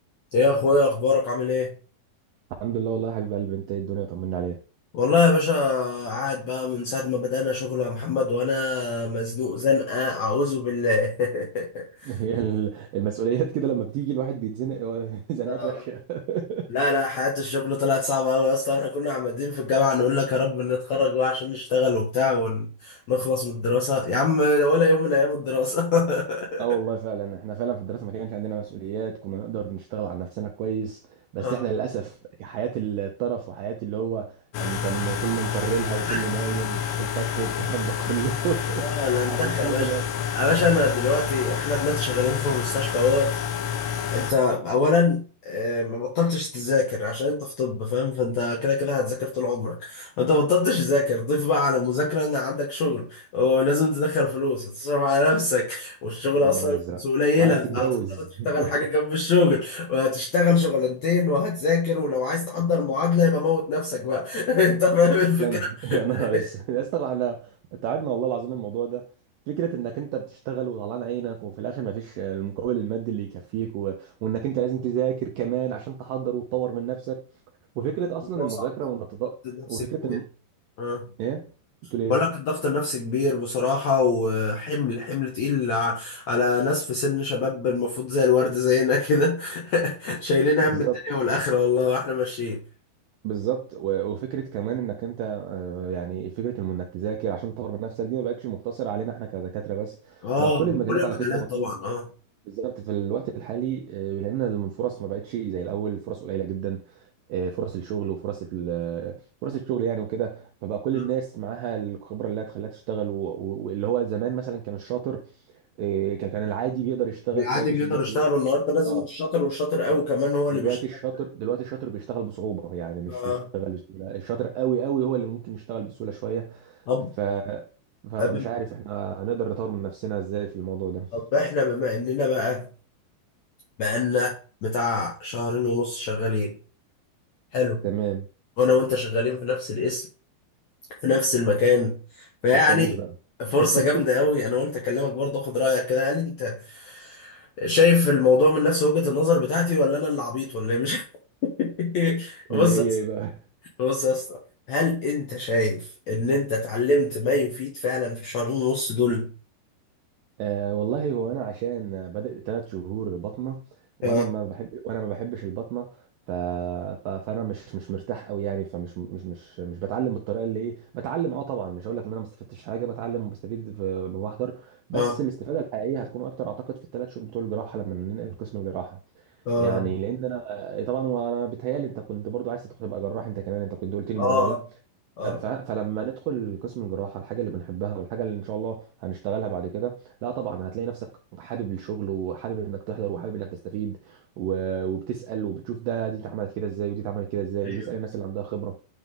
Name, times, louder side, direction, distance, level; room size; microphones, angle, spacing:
voice 1, 0.3-1.7 4.9-12.1 15.5-15.7 16.7-26.6 31.4-31.5 36.1-36.2 38.8-39.9 40.4-43.3 44.1-57.9 58.5-65.6 65.9-66.5 78.4-78.7 79.5-80.2 80.8-81.1 82.1-92.6 100.2-102.0 110.9-111.0 117.3-120.7 123.1-123.4 126.9-127.1 128.2-128.5 131.1-132.7 133.8-134.4 134.6-136.5 137.5-137.8 138.6-140.0 141.0-142.9 143.4-151.0 151.4-152.8 153.8-154.4 154.7-159.3 164.0-164.2 174.9-175.1 179.5-179.9 184.2-184.6 185.2-185.4 197.6-197.8, left 3 dB, 70° left, 1.7 m, -23 dB
voice 2, 2.6-4.6 12.1-16.7 26.6-40.0 56.4-57.0 57.4-58.9 65.4-69.1 69.5-77.2 77.8-79.4 79.7-80.3 81.2-81.5 81.9-82.3 90.7-91.0 93.2-101.8 102.5-109.2 109.4-115.3 115.8-118.2 118.8-119.0 120.5-126.9 127.2-127.7 128.0-131.1 137.8-138.2 142.7-143.1 143.8-144.0 152.5-153.3 160.4-163.7 164.0-166.0 166.3-179.0 179.6-184.6 185.2-198.8, right 9 dB, 80° right, 2.0 m, -30 dB
sound 1, 34.5-44.3, left 9 dB, 85° left, 3.1 m, -28 dB
9.5 x 3.5 x 3.7 m
omnidirectional pair, 4.8 m